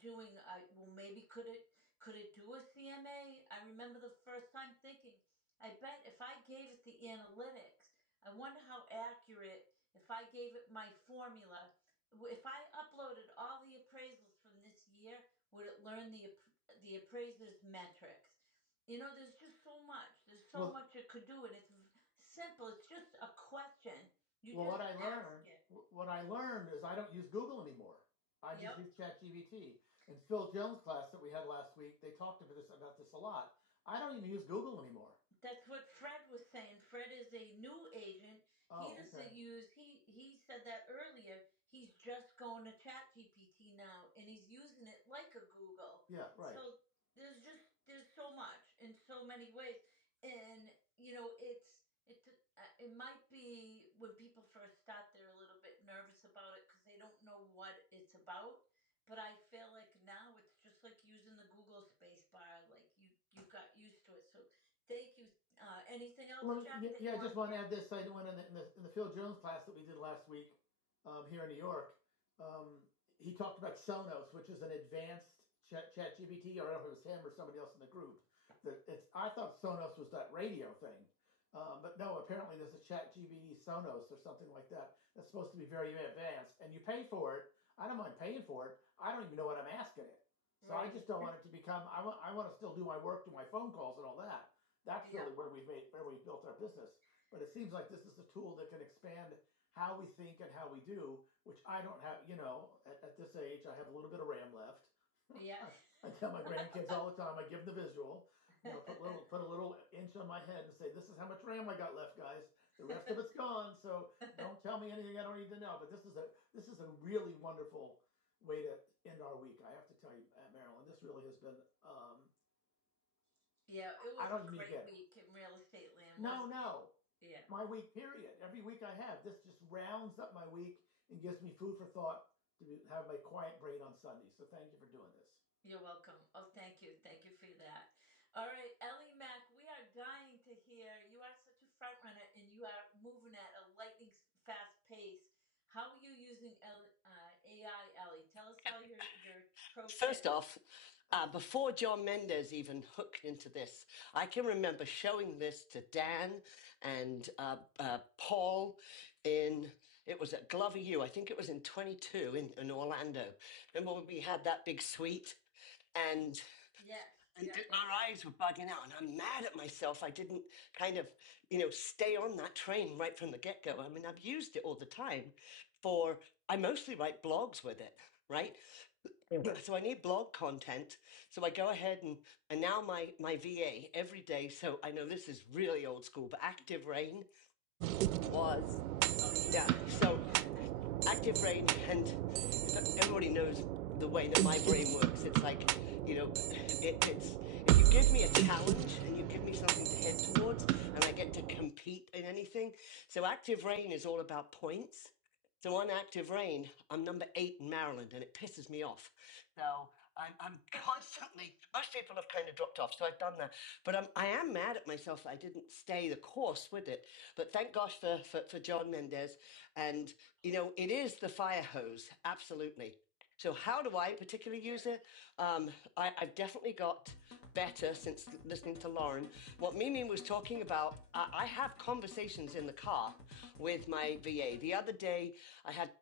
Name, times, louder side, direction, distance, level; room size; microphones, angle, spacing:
voice 1, 0.0-5.2 5.6-7.9 8.2-9.6 9.9-11.7 12.1-15.2 15.5-18.2 18.9-24.1 24.4-25.5 28.5-28.8 30.0-30.1 35.4-41.4 41.7-46.0 46.5-46.7 47.2-51.8 52.1-58.6 59.1-65.3 65.6-67.6 90.6-91.3 95.0-95.3 105.3-106.2 108.6-109.2 112.8-113.1 114.2-114.5 123.7-126.4 127.2-127.5 135.6-144.2 144.4-145.1 145.7-149.4 149.7-150.2 166.8-168.0 189.2-191.1 210.7-210.8 211.4-211.5 224.6-224.8, right 1 dB, 5° left, 2.8 m, -53 dB
voice 2, 24.5-25.4 25.7-28.0 28.4-29.8 30.1-33.5 33.8-35.2 38.7-39.3 46.1-46.6 66.4-70.5 71.0-71.9 72.4-72.9 73.2-75.3 75.6-81.1 81.5-87.4 87.8-90.2 90.6-94.5 94.8-96.9 97.3-99.4 99.7-104.8 105.3-105.7 106.0-114.1 114.4-117.9 118.4-118.8 119.0-122.3 124.2-124.8 126.2-126.9 127.5-130.7 131.1-132.2 132.6-135.4, left 5 dB, 70° left, 1.6 m, -47 dB
voice 3, 149.0-166.8 167.4-178.9 179.3-187.4 188.2-188.7 189.0-189.2 189.5-190.2 191.1-193.7 193.9-205.1 205.6-222.9 223.4-235.9, left 9 dB, 30° left, 0.4 m, -40 dB
sound 1, 187.8-201.7, right 15 dB, 65° right, 0.5 m, -33 dB
sound 2, 227.1-234.7, left 2 dB, 90° left, 2.0 m, -55 dB
7.1 x 4.0 x 4.0 m
hypercardioid pair, 125°, 47 cm